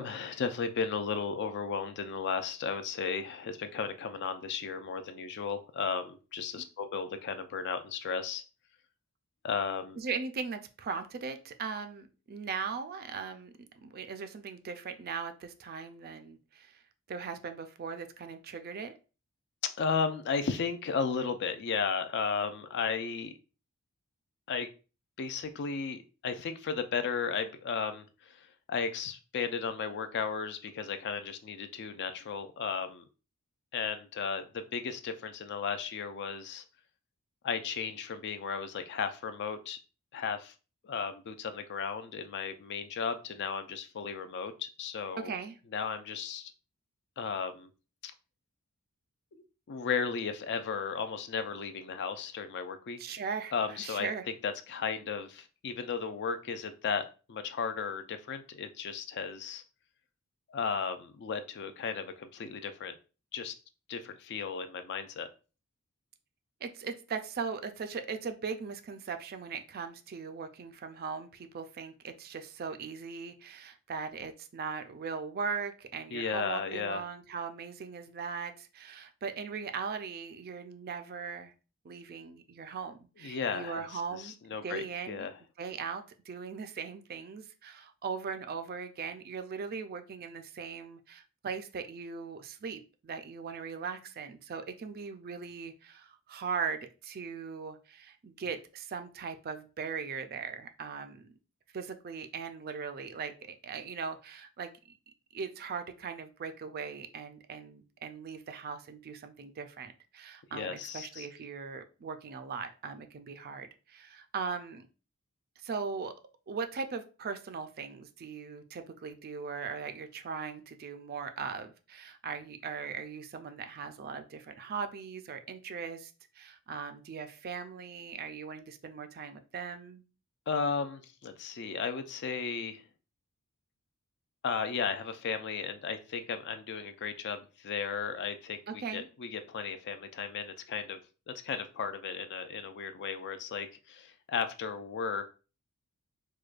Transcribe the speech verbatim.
Definitely been a little overwhelmed in the last, I would say, it's been kind of coming on this year more than usual. Um, just a slow build to kind of burnout and stress. Um, Is there anything that's prompted it, um, now? Um, w is there something different now at this time than there has been before that's kind of triggered it? um, I think a little bit, yeah. Um, I, I basically, I think for the better, I, b- um, I expanded on my work hours because I kind of just needed to natural. Um, and uh, the biggest difference in the last year was I changed from being where I was like half remote, half um, boots on the ground in my main job to now I'm just fully remote. So Okay. now I'm just um, rarely, if ever, almost never leaving the house during my work week. Sure, Um, so I sure. think that's kind of, even though the work isn't that much harder or different, it just has um, led to a kind of a completely different, just different feel in my mindset. It's it's that's so it's such a it's a big misconception when it comes to working from home. People think it's just so easy, that it's not real work and you're home all Yeah, day yeah. long. How amazing is that? But in reality, you're never leaving your home. You Yeah, are it's home just no break. day in, Yeah. day out, doing the same things over and over again. You're literally working in the same place that you sleep, that you want to relax in. So it can be really hard to get some type of barrier there, um, physically and literally. Like, uh, you know, like y- it's hard to kind of break away and and and leave the house and do something different, um, especially Yes. if you're working a lot. Um, it can be hard. Um, so, what type of personal things do you typically do, or, or that you're trying to do more of? Are you are, are you someone that has a lot of different hobbies or interests? Um, do you have family? Are you wanting to spend more time with them? Um, let's see. I would say, uh, yeah, I have a family, and I think I'm I'm doing a great job there. I think we get Okay. we get plenty of family time in. It's kind of that's kind of part of it in a in a weird way, where it's like after work.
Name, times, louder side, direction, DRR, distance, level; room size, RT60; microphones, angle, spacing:
voice 1, 0.0-8.4 9.4-10.0 19.6-23.3 24.5-24.7 25.2-33.1 33.7-36.6 37.4-39.8 40.1-40.5 40.8-45.3 45.7-46.5 47.2-47.7 48.0-48.1 49.3-49.4 49.7-53.0 53.5-54.1 54.4-59.6 60.5-62.9 63.3-63.6 63.9-65.3 76.1-77.0 83.2-85.3 110.5-111.3 130.5-132.8 134.4-141.0 141.3-145.2, left 6 dB, 50° left, 9 dB, 0.4 m, -35 dB
voice 2, 10.0-13.5 13.8-16.8 17.1-19.0 45.2-45.6 53.0-54.3 66.6-81.5 81.8-84.3 84.6-85.3 85.6-101.3 101.7-104.9 105.3-114.9 115.6-116.2 116.5-130.0 138.7-139.1, right 5 dB, 45° right, 9 dB, 0.4 m, -39 dB
4.7 x 2.2 x 2.4 m, 0.33 s
head